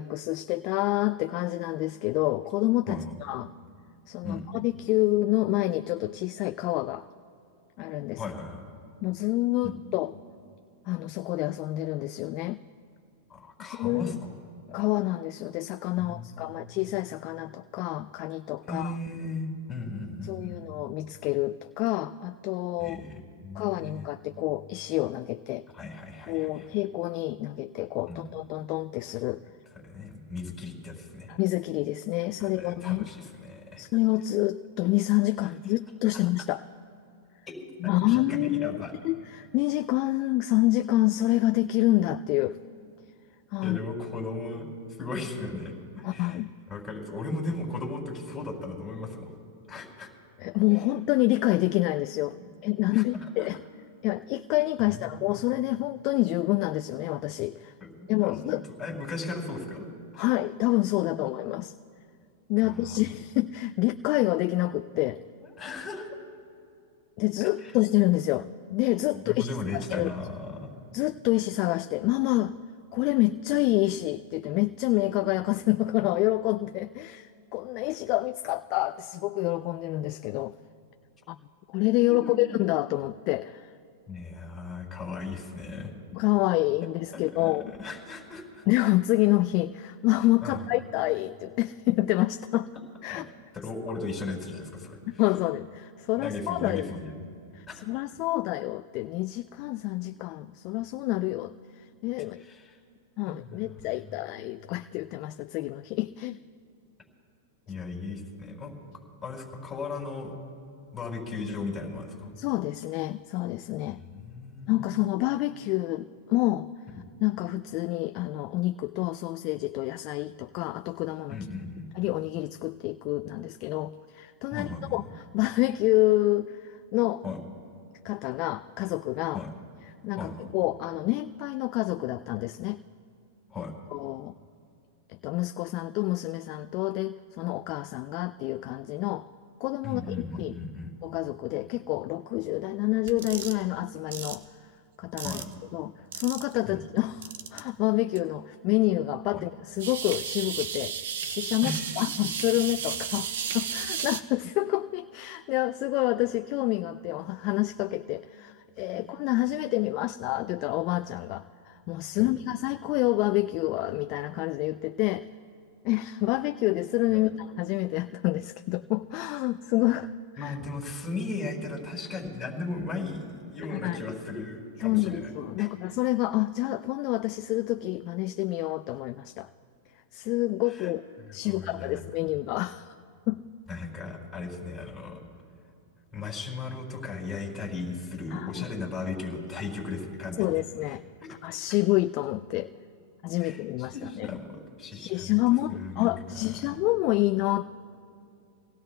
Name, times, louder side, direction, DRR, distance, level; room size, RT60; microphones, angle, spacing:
voice 1, 0.0-3.5 4.1-7.1 7.8-8.2 9.0-10.1 10.9-12.6 13.7-14.2 14.7-19.0 20.2-23.0 23.5-25.6 26.3-29.4 31.3-33.1 33.8-36.6 37.8-42.6 43.5-43.8 46.0-46.5 50.4-52.4 52.6-53.6 54.0-57.7 58.1-58.6 60.2-61.7 62.5-65.2 67.2-70.1 70.9-72.6 72.9-80.5 81.3-81.4 81.7-83.7 86.1-87.7 88.7-92.7 93.0-93.3 95.1-96.9 97.5-101.5 102.0-102.4 103.2-106.4 112.4-114.0 114.7-116.7 117.2-121.4 121.9-127.2 128.0-129.4 130.0-132.8 133.9-134.3 135.1-139.3 139.6-140.6 141.0-144.4 145.0-145.4 145.7-151.0 151.2-165.3 165.8-170.6 173.7-174.2 174.8-179.5 180.1-181.0 181.3-182.9 183.3-183.4 188.3-188.6 190.4-191.0 191.4-192.7 193.2-194.4 194.9-197.6, left 18 dB, 45° left, 9 dB, 0.3 m, -28 dB
voice 2, 8.2-8.7 13.3-14.1 16.0-16.6 18.7-20.6 22.8-24.0 25.7-26.7 28.1-28.2 29.8-31.3 32.4-33.8 37.5-37.6 38.0-38.9 43.6-44.7 45.0-46.4 46.7-49.3 49.7-50.1 52.9-53.0 53.4-53.5 54.9-55.2 57.8-59.9 60.1-60.3 61.1-61.2 62.6-62.9 65.6-66.1 67.4-67.5 69.1-70.7 82.0-82.6 84.1-85.9 87.3-88.6 90.4-90.6 93.1-93.2 93.5-95.2 96.2-97.1 97.7-97.8 102.4-102.8 103.2-103.8 107.7-108.7 109.2-110.3 110.9-112.3 113.9-114.9 121.3-121.8 124.5-125.1 127.2-127.4 129.3-129.5 130.2-130.4 133.5-133.7 139.8-140.9 145.2-145.5 146.7-146.8 149.3-149.4 151.6-151.9 158.9-159.0 162.2-162.3 167.1-167.3 170.4-175.3 175.6-175.7 180.7-180.9 181.3-182.2 183.7-185.2 186.1-190.9 193.4-195.4 195.7-196.1, left 3 dB, 10° left, -2 dB, 4.3 m, -37 dB
sound 1, 143.1-143.6 144.1-144.3 145.2-145.5 146.1-146.5 147.2-147.6 148.1-148.2 149.8-154.2, right 7 dB, 80° right, 0.8 m, -33 dB
26.0 x 18.0 x 2.2 m, 2.5 s
hypercardioid pair, 135°, 0 cm